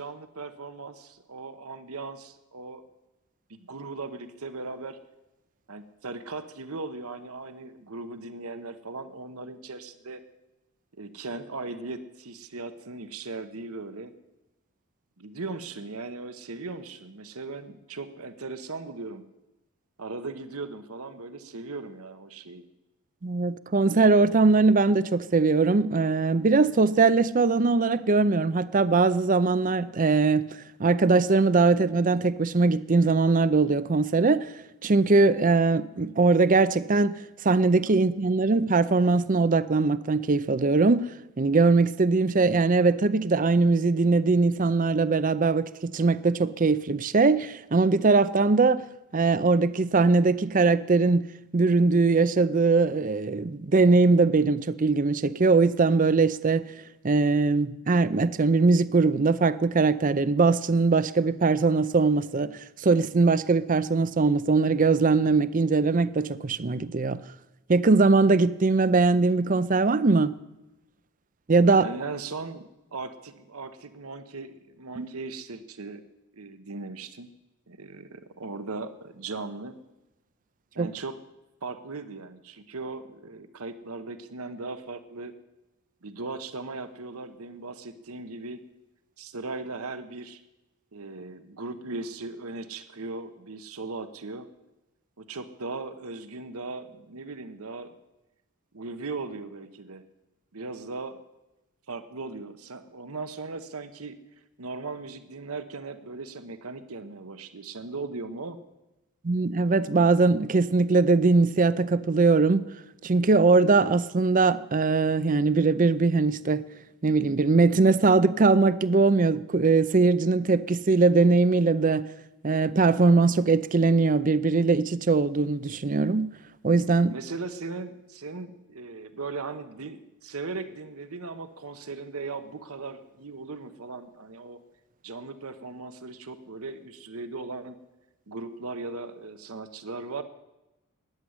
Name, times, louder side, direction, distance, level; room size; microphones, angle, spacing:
voice 1, 0.0-2.8 3.5-5.0 5.7-10.2 11.0-14.1 15.2-19.2 20.0-22.7 71.7-76.0 76.3-77.3 77.7-79.7 80.7-81.2 81.6-85.3 86.0-88.6 89.2-90.4 90.9-94.5 95.2-98.0 98.7-100.0 100.5-101.2 101.9-104.2 104.6-108.6 127.0-134.6 135.0-137.7 138.3-140.2, right 3 dB, 75° right, 1.1 m, -38 dB
voice 2, 23.2-34.5 34.8-37.1 37.4-48.8 49.1-51.3 51.5-56.6 57.0-67.2 67.7-70.4 71.5-71.9 75.0-75.1 80.8-80.9 109.2-112.6 113.0-116.7 117.0-122.1 122.4-126.3 126.6-127.1, right 3 dB, 35° right, 0.5 m, -21 dB
14.5 x 10.0 x 9.6 m
head